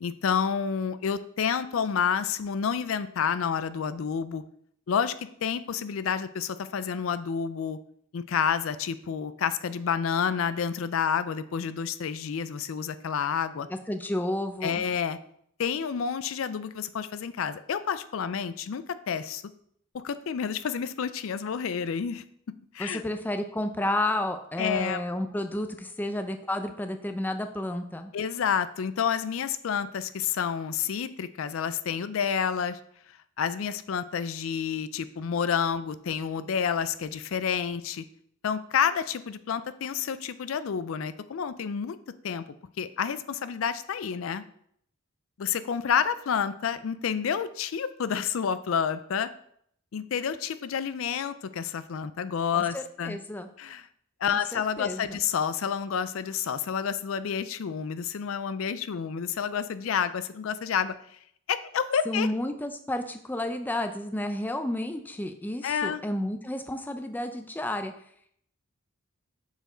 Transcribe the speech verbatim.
Então, eu tento ao máximo não inventar na hora do adubo. Lógico que tem possibilidade da pessoa estar fazendo um adubo em casa, tipo casca de banana dentro da água, depois de dois, três dias você usa aquela água. Casca de ovo. É, tem um monte de adubo que você pode fazer em casa. Eu particularmente nunca testo, porque eu tenho medo de fazer minhas plantinhas morrerem. Você prefere comprar, É. eh, um produto que seja adequado para determinada planta. Exato. Então as minhas plantas que são cítricas, elas têm o delas, as minhas plantas de tipo morango têm o delas que é diferente. Então cada tipo de planta tem o seu tipo de adubo, né. Então como eu não tenho muito tempo, porque a responsabilidade está aí, né. Você comprar a planta, entender o tipo da sua planta, entender o tipo de alimento que essa planta Com gosta. certeza, com Ah, se ela gosta de certeza. sol, se ela não gosta de sol, se ela gosta do ambiente úmido, se não é um ambiente úmido, se ela gosta de água, se não gosta de água. É é um São bebê. muitas particularidades, né, realmente isso É. é muita responsabilidade diária.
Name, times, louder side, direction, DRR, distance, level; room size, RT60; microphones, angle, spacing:
voice 1, 0.0-4.4 4.9-7.8 8.1-13.7 14.6-15.2 15.6-19.4 19.9-22.2 22.7-23.0 24.6-25.0 28.1-32.8 33.4-38.0 38.4-42.0 42.2-42.4 42.8-44.4 45.4-49.3 49.9-53.2 53.6-53.8 54.2-60.9 61.5-62.3 65.6-66.0, left 7 dB, 70° left, 13 dB, 0.4 m, -29 dB
voice 2, 13.7-14.8 22.8-28.1 52.5-53.5 54.3-55.2 62.1-67.9, left 1 dB, 10° left, 7 dB, 0.4 m, -31 dB
6.5 x 5.1 x 3.8 m, 0.67 s
head